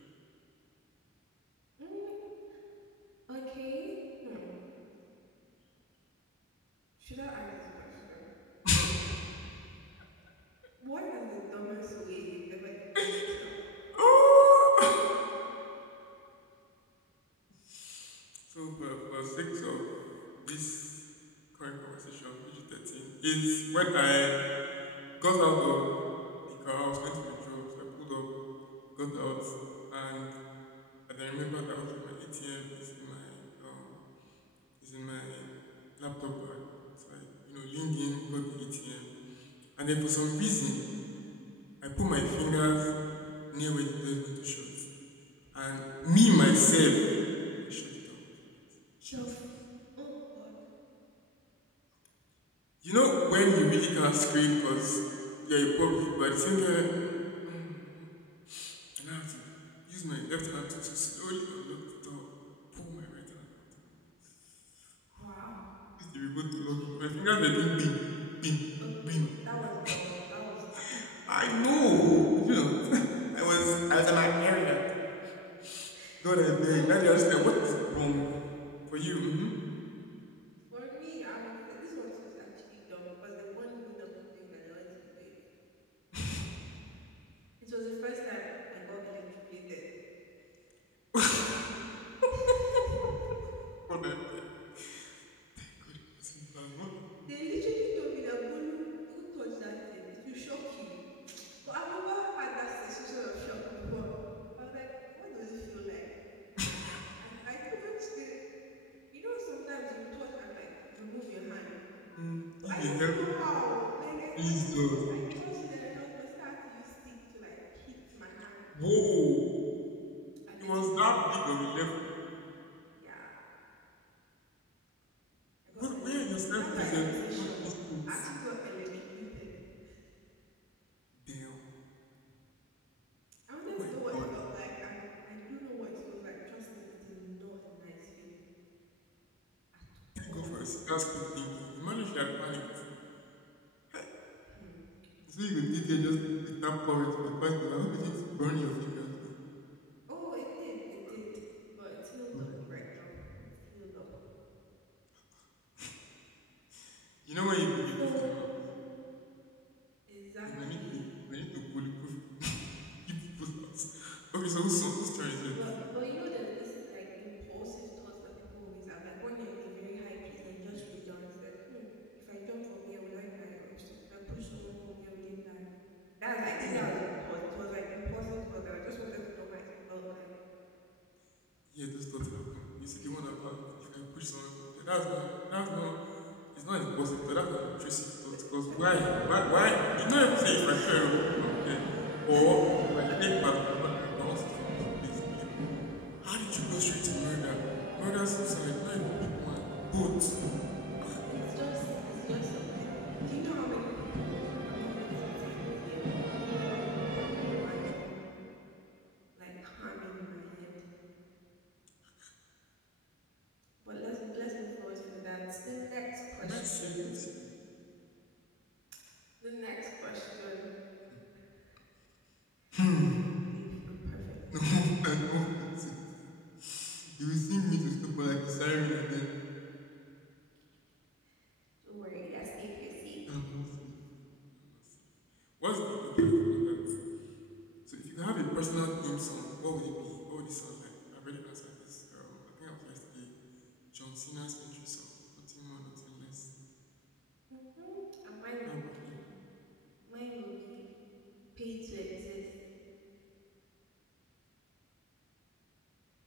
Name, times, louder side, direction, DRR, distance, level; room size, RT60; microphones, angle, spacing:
voice 1, 1.8-2.1 3.3-3.9 4.2-4.5 7.0-8.3 10.8-13.1 13.4-13.6 49.1-49.4 50.0-50.5 65.2-65.7 66.7-67.5 68.8-69.2 69.4-71.5 75.9-76.3 76.7-77.7 80.7-84.1 84.3-85.3 87.6-88.4 88.7-89.2 89.5-89.9 92.3-92.6 96.2-96.9 97.3-100.9 101.3-104.1 104.6-104.9 105.1-106.0 107.2-108.4 109.1-111.7 112.6-117.9 118.1-118.6 120.5-121.3 123.0-123.3 125.6-126.1 126.6-127.6 128.1-129.5 129.8-129.9 133.5-138.4 139.7-139.8 140.3-140.7 144.5-144.8 145.6-146.0 150.1-151.3 151.8-153.3 153.7-154.0 158.0-158.4 160.1-161.1 165.5-171.9 172.2-175.6 176.2-180.3 182.2-182.3 182.8-183.3 187.1-187.3 190.7-191.3 192.3-192.7 193.1-193.3 201.3-204.4 204.7-208.2 209.4-210.7 213.8-217.2 219.4-220.7 221.3-221.8 222.9-224.8 231.8-233.4 247.5-249.2 250.1-250.9 251.6-252.5, right 1 dB, 80° right, -10 dB, 5.0 m, -41 dB
voice 2, 8.6-9.0 12.9-13.3 13.9-15.1 17.7-18.2 18.5-19.8 20.5-20.8 21.6-24.3 25.2-25.8 26.6-28.2 29.0-29.4 29.9-30.3 31.1-32.1 32.4-32.6 33.0-33.9 34.8-35.4 36.0-36.6 37.1-39.1 39.8-40.8 41.8-42.8 43.5-44.7 45.5-47.0 47.7-47.8 48.1-48.2 49.0-49.1 52.8-55.0 55.5-57.1 57.4-58.1 58.5-59.4 59.9-60.7 60.9-61.8 62.0-62.2 62.7-63.5 66.0-67.9 68.4-68.6 69.0-69.3 69.8-69.9 70.8-73.1 73.3-74.8 75.6-75.9 76.2-78.3 78.9-79.5 86.1-86.5 91.1-91.7 92.2-92.8 93.9-94.4 94.8-95.1 95.6-95.7 96.5-97.3 106.6-107.1 112.1-113.1 114.4-115.0 118.7-119.4 120.6-121.9 125.8-127.0 127.4-128.0 131.3-131.6 133.8-133.9 134.1-134.2 140.2-142.6 143.9-144.0 145.4-146.1 146.6-149.1 152.3-152.4 155.8-155.9 156.7-156.9 157.3-157.9 160.5-161.0 161.3-162.1 162.4-162.6 163.1-163.5 164.0-165.5 176.6-176.8 181.7-182.0 182.8-183.6 183.9-185.9 186.6-191.1 191.6-191.8 192.3-192.6 192.9-193.5 193.8-194.7 195.0-195.5 196.2-197.6 198.0-200.3 201.0-201.2 216.4-216.9 217.4-217.5 222.7-223.2 224.5-225.4 226.6-229.2 233.3-233.9 235.6-236.8 237.9-241.5 241.9-242.3 242.6-243.3 244.0-245.0 245.6-246.3 248.7-248.8, left 1 dB, 80° left, 1 dB, 2.7 m, -30 dB
sound 1, 188.7-207.9, right 1 dB, 45° right, 2.6 m, -38 dB
26.5 x 13.0 x 7.5 m, 2.7 s
head